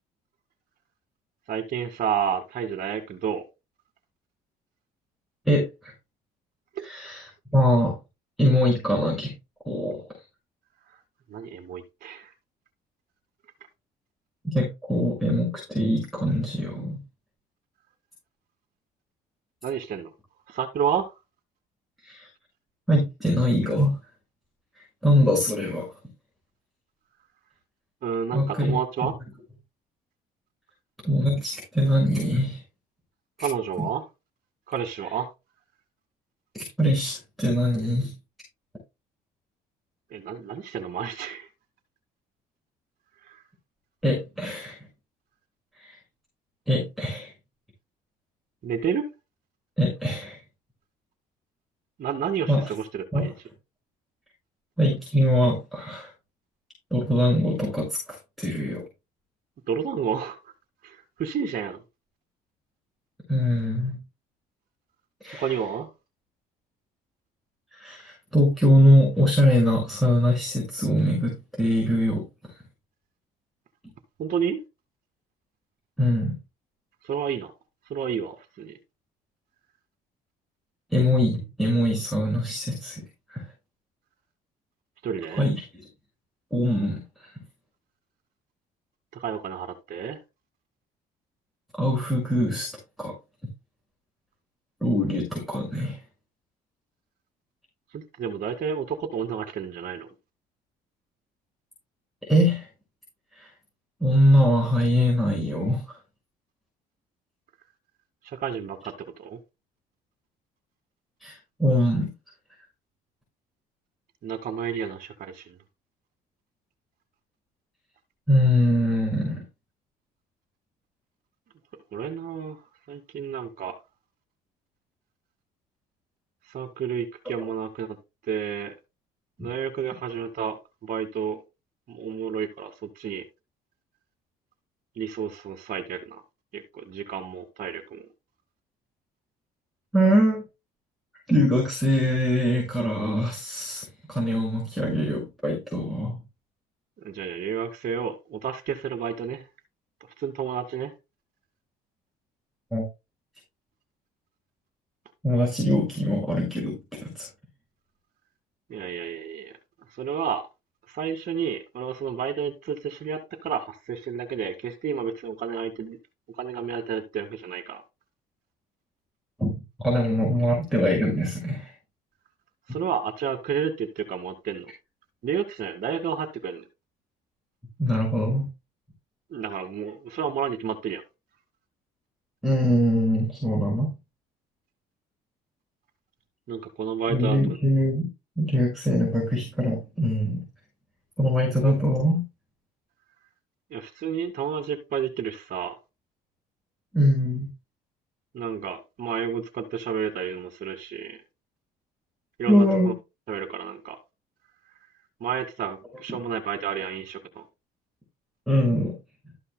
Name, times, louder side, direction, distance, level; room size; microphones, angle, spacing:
voice 1, 1.5-3.4 6.8-6.9 10.9-11.0 11.3-12.3 19.6-20.1 20.5-21.1 28.0-29.1 33.4-34.0 34.7-35.3 40.1-41.5 43.2-43.4 48.6-49.1 52.0-53.3 59.7-60.5 60.8-61.8 65.4-65.9 74.2-74.6 77.0-77.5 77.9-78.7 85.0-85.5 89.1-90.2 97.9-100.1 108.2-109.4 114.2-115.6 121.9-122.6 122.9-123.8 126.5-128.0 128.3-128.7 129.4-131.4 131.9-133.2 135.0-136.2 136.5-138.1 147.0-149.5 150.2-150.9 158.7-159.5 159.9-160.5 160.9-166.0 166.3-167.8 172.7-174.7 175.2-176.7 179.3-181.0 186.5-187.6 191.6-191.7 193.7-195.8 198.3-201.2 202.4-202.9 203.3-204.0 205.2-207.5, right 7 dB, 55° right, 2.0 m, -30 dB
voice 2, 5.5-5.9 6.8-8.0 8.4-9.3 9.7-10.1 14.4-17.0 22.0-22.3 22.9-24.0 24.8-25.9 28.3-28.8 29.0-29.1 31.0-32.6 33.4-33.5 36.5-38.1 44.0-44.9 45.7-46.0 46.7-47.3 49.8-50.4 52.5-52.6 53.1-53.3 54.8-56.1 56.9-58.8 63.3-64.0 65.2-65.5 67.7-72.5 76.0-76.3 80.9-83.0 83.3-83.5 85.4-85.6 86.5-87.3 91.7-92.7 93.0-93.1 94.8-96.0 102.2-102.7 103.3-103.5 104.0-106.0 111.2-112.1 118.3-119.4 127.2-127.4 129.4-129.5 139.9-140.4 141.3-146.2 152.7-152.8 155.2-157.3 169.4-171.7 177.8-178.5 182.4-183.9 187.1-188.1 188.4-190.4 191.2-192.2 196.9-197.5 202.5-202.9 208.5-208.9, equal, ahead, 6.0 m, -23 dB
13.0 x 9.7 x 2.2 m
cardioid pair, 110°, 17 cm